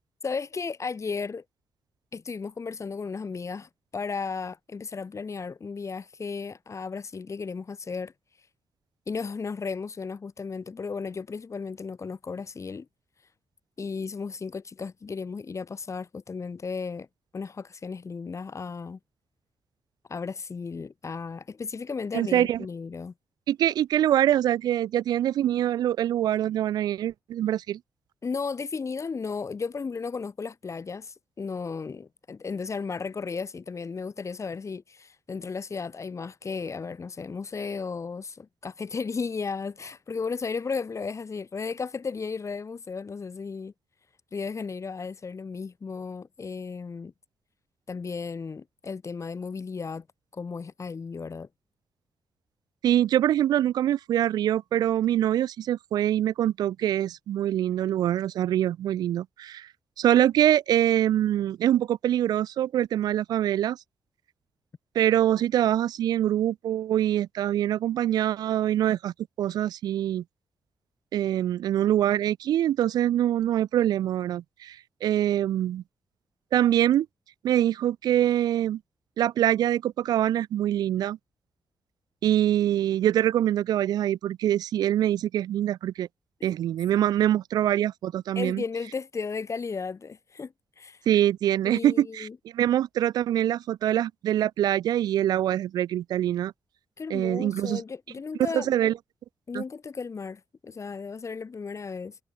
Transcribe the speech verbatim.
Sabes que ayer estuvimos conversando con unas amigas para empezar a planear un viaje a Brasil que queremos hacer y nos, nos re emociona justamente porque, bueno, yo principalmente no conozco Brasil y somos cinco chicas que queremos ir a pasar justamente unas vacaciones lindas a, a Brasil, a, específicamente a En Río de serio. Janeiro. ¿Y qué, y qué lugares? O sea, que ya tienen definido el, lu- el lugar donde van a ir en Brasil. No, definido no. Yo, por ejemplo, no conozco las playas. No, en- entonces armar recorridas y también me gustaría saber si dentro de la ciudad hay más que, a ver, no sé, museos, cafeterías. Porque Buenos Aires, por ejemplo, es así, red de cafetería y red de museos. No sé si Río de Janeiro ha de ser lo mismo. Em, también el tema de movilidad, cómo es ahí, ¿verdad? Sí, yo por ejemplo nunca me fui a Río, pero mi novio sí se fue y me contó que es muy lindo el lugar, o sea, Río es muy lindo. Solo que em, es un poco peligroso por el tema de las favelas, pero si te vas así en grupo y estás bien acompañado y no dejas tus cosas así em, en un lugar X, entonces no, no hay problema, ¿verdad? Em, También me dijo que la playa de Copacabana es muy linda y yo te recomiendo que vayas ahí porque si él me dice que es linda es porque es linda. Y me, ma- me mostró varias fotos Él también. tiene el testeo de calidad. Sí, tiene. Sí, Y me mostró también la foto de la, de la playa y el agua es re cristalina. qué Eh, incluso, hermoso. Yo, yo incluso nunca, se ve la... nunca toqué el mar. O sea, debe ser la primera vez.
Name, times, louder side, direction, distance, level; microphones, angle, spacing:
voice 1, 0.2-1.4 2.1-8.1 9.1-12.9 13.8-17.1 17.3-19.0 20.1-23.1 28.2-43.7 44.3-47.1 47.9-50.0 50.3-51.5 88.3-91.0 91.6-92.4 97.0-98.9 99.5-102.2, left 5 dB, 50° left, 4.4 m, -34 dB
voice 2, 22.1-22.6 23.5-27.8 52.8-59.7 60.0-63.8 64.9-70.2 71.1-75.8 76.5-77.1 77.4-78.8 79.2-81.2 82.2-86.1 86.4-88.6 91.1-92.3 92.5-96.5 97.1-97.8 98.5-98.9 99.5-99.6, right 11 dB, 90° right, 0.8 m, -24 dB
cardioid pair, 60°, 7 cm